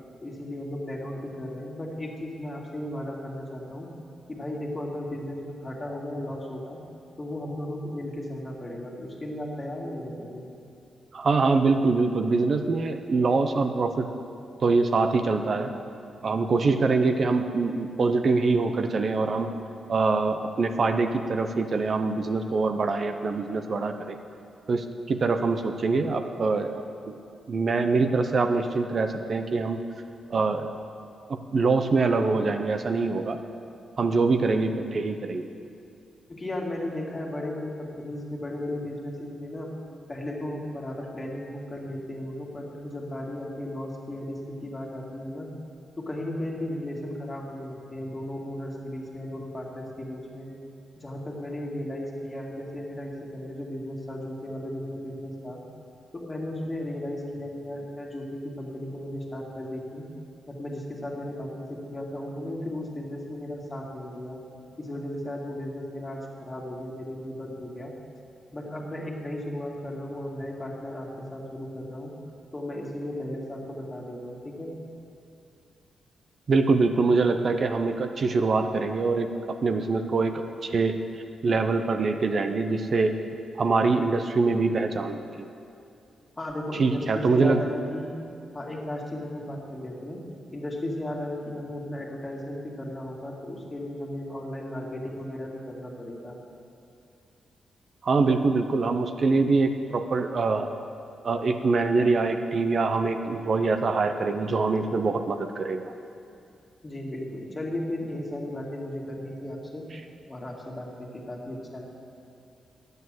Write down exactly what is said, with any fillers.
इसीलिए वो लोग बैकआउट भी कर रहे हैं। बट एक चीज़ मैं आपसे ये वादा करना चाहता हूँ कि भाई देखो, अगर बिज़नेस में घाटा होगा या लॉस होगा, तो वो हम दोनों को मिल के सहना पड़ेगा। तो उसके लिए आप तैयार हो बताइए। हाँ हाँ, बिल्कुल बिल्कुल, बिजनेस में लॉस और प्रॉफिट तो ये साथ ही चलता है। हम कोशिश करेंगे कि हम पॉजिटिव ही होकर चलें और हम अ, अपने फ़ायदे की तरफ ही चलें, हम बिज़नेस को और बढ़ाएं, अपना बिज़नेस बड़ा करें। तो इसकी तरफ हम सोचेंगे। आप अ, मैं मेरी तरफ से आप निश्चिंत रह सकते हैं कि हम लॉस में अलग हो जाएंगे, ऐसा नहीं होगा। हम जो भी करेंगे इकट्ठे ही करेंगे। क्योंकि यार मैंने देखा है बड़े बड़े कंपनीज में, बड़े बड़े बिजनेसेस में ना, पहले तो बराबर प्लानिंग वो कर लेते हैं वो लोग, पर फिर जब बारी आती है लॉस की या रिस्क की बात आती है ना, तो कहीं ना कहीं फिर रिलेशन खराब होने लगते हैं दोनों ओनर्स के बीच में, दोनों पार्टनर्स के बीच में। जहाँ तक मैंने रियलाइज़ किया है, जैसे मेरा इससे पहले जो बिजनेस था, जूते वाला जो मेरा बिजनेस था, तो मैंने उसमें रियलाइज़ किया कि यार मैं जूते की कंपनी तो मैंने स्टार्ट कर दी थी, बट मैं जिसके साथ मैंने पार्टनरशिप किया था उन्होंने फिर उस बिजनेस में मेरा साथ नहीं दिया। इस वजह से शायद वो बिजनेस मेरा आज खराब हो गया, मेरे लिए बंद हो गया। बट अब मैं एक नई शुरुआत कर रहा हूँ और नए पार्टनर आपके साथ शुरू कर रहा हूँ, तो मैं इसीलिए पहले से आपको बता दूंगा, ठीक है। बिल्कुल बिल्कुल, मुझे लगता है कि हम एक अच्छी शुरुआत करेंगे और एक अपने बिजनेस को एक अच्छे लेवल पर लेके जाएंगे, जिससे हमारी इंडस्ट्री में भी पहचान होगी। हाँ देखो, ठीक है, इंडस्ट्री तो से मुझे याद लग आया कि हाँ, एक लास्ट चीज़ हम लोग बात कर लेते हैं। इंडस्ट्री से याद आया कि हमें अपना एडवर्टाइजमेंट भी करना होगा, तो उसके लिए हमें ऑनलाइन मार्केटिंग वगैरह भी करना पड़ेगा। हाँ बिल्कुल बिल्कुल, हम उसके लिए भी एक प्रॉपर एक मैनेजर या एक टीम या हम एक एम्प्लॉय ऐसा हायर करेंगे जो हमें इसमें बहुत मदद करेगा। जी बिल्कुल, चलिए फिर यही सारी बातें मुझे करनी थी आपसे, और आपसे बात करके काफ़ी अच्छा लगा।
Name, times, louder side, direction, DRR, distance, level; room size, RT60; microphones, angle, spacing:
voice 1, 0.2-3.9 4.3-6.8 7.2-10.5 36.3-39.7 40.1-45.5 46.0-50.5 51.0-55.6 56.1-60.0 60.5-64.4 64.8-67.9 68.5-72.1 72.5-74.7 86.4-88.2 88.5-90.2 90.5-96.4 106.8-109.9 110.3-111.8, left 1 dB, 25° left, -2 dB, 2.2 m, -35 dB
voice 2, 11.1-14.1 14.6-15.7 16.2-19.5 19.9-24.2 24.7-27.1 27.5-29.8 30.3-30.7 31.5-33.4 34.0-35.5 76.5-81.0 81.4-83.1 83.6-85.5 86.7-87.6 98.0-100.7 101.2-105.9, right 3 dB, 55° right, 7 dB, 0.6 m, -24 dB
9.4 x 8.0 x 7.6 m, 2.5 s
cardioid pair, 65°, 0 cm